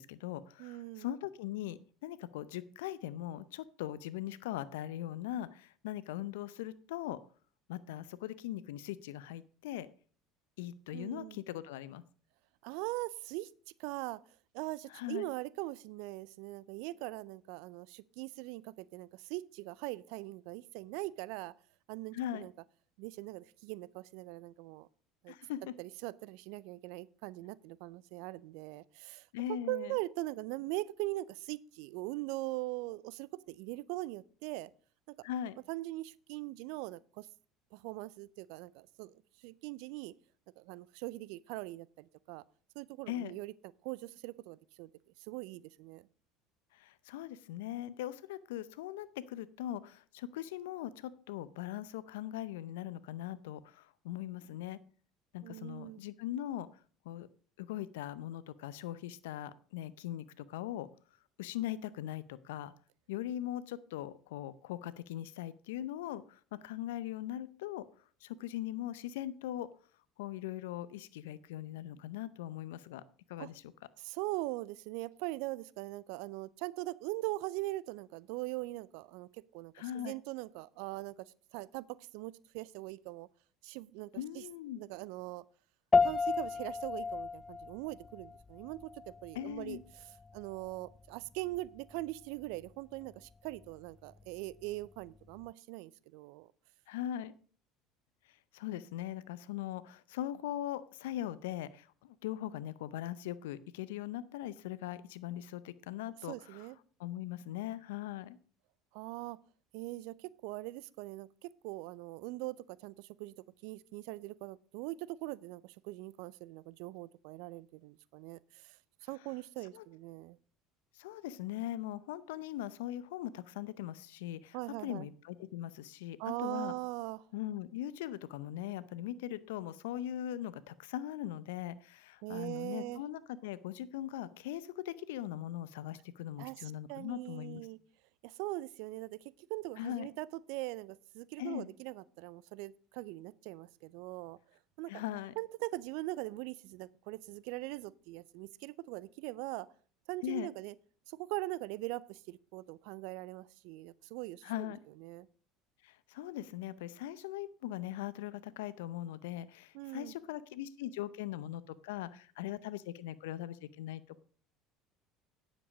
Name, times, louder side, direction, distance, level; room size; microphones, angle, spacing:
voice 1, 0.0-7.2 7.7-9.9 10.6-12.0 14.9-15.3 22.1-22.5 25.3-25.7 29.3-30.0 35.2-35.6 43.1-43.3 46.7-54.8 55.3-56.7 57.0-57.3 57.6-60.9 61.4-62.7 63.1-67.9 68.2-69.7 70.2-73.0 73.3-73.5 79.7-80.1 84.1-84.8 89.3-89.8 96.9-97.3 98.5-106.7 107.0-108.4 119.7-119.8 121.0-126.7 127.3-137.6 139.8-140.1 141.4-141.7 144.9-145.3 150.2-150.5 154.4-154.8 155.8-164.2, left 12 dB, 80° left, 0.6 m, -40 dB
voice 2, 0.6-1.1 10.9-11.4 12.6-13.5 13.8-14.2 14.5-21.5 21.9-22.5 23.0-24.9 25.2-25.3 25.8-29.3 29.7-34.7 35.7-37.3 37.7-39.1 39.4-40.1 40.6-42.4 42.8-43.5 43.8-44.9 45.2-46.1 55.4-56.0 73.4-73.5 74.0-83.3 83.6-84.4 84.8-85.4 86.0-89.8 90.3-96.5 106.3-106.8 108.9-109.4 109.7-118.8 119.0-120.4 124.5-125.1 126.2-127.2 132.2-133.0 136.4-137.8 138.2-144.4 144.8-145.0 145.4-149.7 150.1-150.7 151.1-154.7 155.0-155.3 159.7-160.1, right 19 dB, 70° right, 0.4 m, -41 dB
sound 1, 85.9-95.5, left 4 dB, 20° left, 0.3 m, -36 dB
9.8 x 7.5 x 5.0 m
hypercardioid pair, 75°, 0 cm